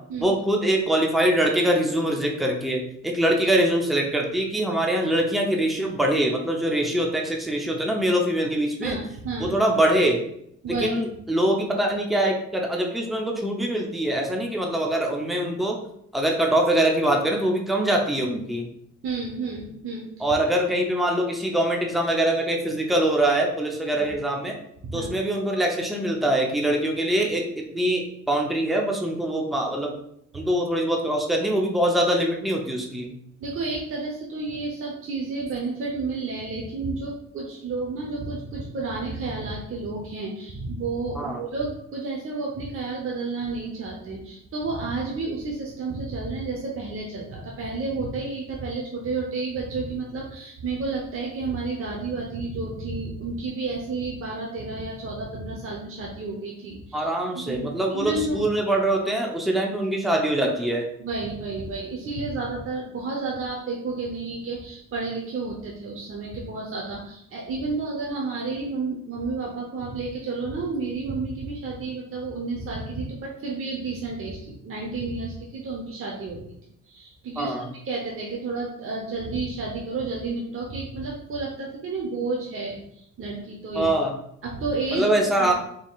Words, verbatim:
वो हम्म। खुद एक क्वालिफाइड लड़के का रिज्यूम रिजेक्ट करके एक लड़की का रिज्यूम सेलेक्ट करती है कि हमारे यहाँ लड़कियां की रेशियो बढ़े, मतलब जो रेशियो होता है, सेक्स रेशियो होता है ना मेल और फीमेल के बीच में, हाँ, वो हाँ, थोड़ा बढ़े। लेकिन वही। लोगों की पता नहीं क्या है, जबकि उसमें उनको छूट भी मिलती है। ऐसा नहीं कि मतलब अगर उनमें उनको अगर कट ऑफ वगैरह की बात करें तो वो भी कम जाती है उनकी। हम्म हम्म हम्म और अगर कहीं पे मान लो किसी गवर्नमेंट एग्जाम वगैरह में कहीं फिजिकल हो रहा है पुलिस वगैरह के एग्जाम में, तो उसमें भी उनको रिलैक्सेशन मिलता है कि लड़कियों के लिए एक इतनी बाउंड्री है, बस उनको वो मतलब उनको वो थोड़ी बहुत क्रॉस करनी, वो भी बहुत ज्यादा लिमिट नहीं होती उसकी। देखो एक तरह से तो ये सब चीजें बेनिफिट मिल रहे हैं, लेकिन जो कुछ लोग ना, जो कुछ कुछ पुराने ख्यालात के लोग हैं, वो वो हाँ लोग कुछ ऐसे, वो अपने ख्याल बदलना नहीं चाहते हैं। तो वो आज भी उसी सिस्टम से चल रहे हैं जैसे पहले चलता था। पहले होता ही यही था, पहले छोटे छोटे ही बच्चों की मतलब, मेरे को लगता है कि हमारी दादी वादी जो थी उनकी भी ऐसे ही बारह तेरह या चौदह पंद्रह साल में शादी हो गई थी। आराम से, मतलब वो लोग इसीलिए तो, स्कूल में पढ़ रहे होते हैं उसी टाइम पे उनकी शादी हो जाती है। वही वही वही इसीलिए ज्यादातर बहुत ज्यादा आप देखोगे नहीं कि पढ़े लिखे होते थे उस समय के, बहुत ज्यादा। इवन तो अगर हमारे ही मम- मम्मी पापा को आप लेके चलो ना, मेरी मम्मी की भी शादी मतलब वो उन्नीस साल की थी, तो बट फिर भी एक डिसेंट एज थी, नाइनटीन ईयर्स की थी तो उनकी शादी हो गई थी। क्योंकि उस समय हाँ कहते थे कि थोड़ा अ, जल्दी शादी करो, जल्दी निपटाओ, कि मतलब वो लगता था कि ना बोझ है लड़की तो ये। हाँ अब तो एज मतलब ऐसा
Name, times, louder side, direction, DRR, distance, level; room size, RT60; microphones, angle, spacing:
voice 1, 0.2-9.0 9.4-10.2 10.8-15.8 16.1-18.7 20.2-24.6 24.9-29.9 30.3-33.1 41.2-41.4 56.9-60.9 77.4-77.7 83.7-84.1 84.9-85.5, right 1 dB, ahead, 0 dB, 0.6 m, -23 dB
voice 2, 8.8-9.6 10.6-11.2 19.0-20.3 23.9-24.1 24.8-25.1 33.4-57.1 57.4-58.5 61.0-76.5 76.9-77.5 77.8-83.9 84.4-85.1 85.4-85.5, right 3 dB, 45° right, -2 dB, 0.8 m, -31 dB
3.8 x 3.6 x 2.3 m, 0.74 s
cardioid pair, 90°, 30 cm